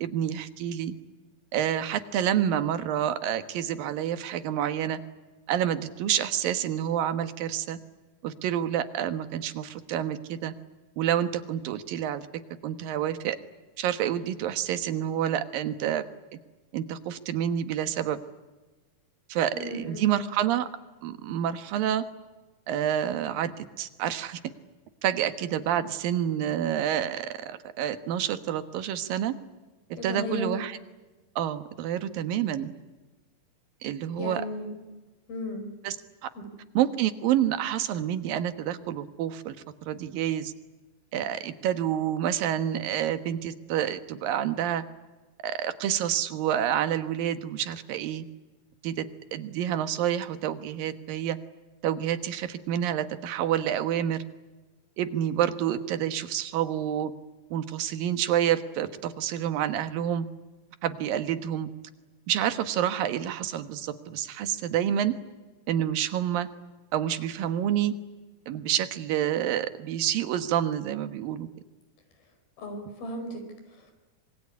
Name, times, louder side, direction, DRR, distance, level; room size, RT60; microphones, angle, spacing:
voice 1, 0.0-0.9 1.5-5.0 5.5-7.8 8.2-10.5 11.0-12.3 12.6-13.4 13.8-16.0 16.7-18.2 19.3-20.7 21.0-22.0 22.7-24.4 25.0-29.3 30.0-30.8 31.4-32.7 33.8-34.4 35.8-36.0 36.7-39.6 39.9-40.5 41.1-44.8 45.4-48.3 48.8-49.1 49.3-51.4 51.8-54.2 55.0-57.1 57.5-60.3 60.8-61.7 62.3-65.1 65.7-66.5 66.9-67.9 68.5-71.5, right 10 dB, 75° right, 10 dB, 3.0 m, -28 dB
voice 2, 19.5-20.1 30.0-30.6 34.1-34.8 35.3-35.7 36.3-36.5 72.6-73.9, left 1 dB, 80° left, 7 dB, 6.7 m, -35 dB
25.0 x 22.5 x 9.7 m, 1.2 s
omnidirectional pair, 4.2 m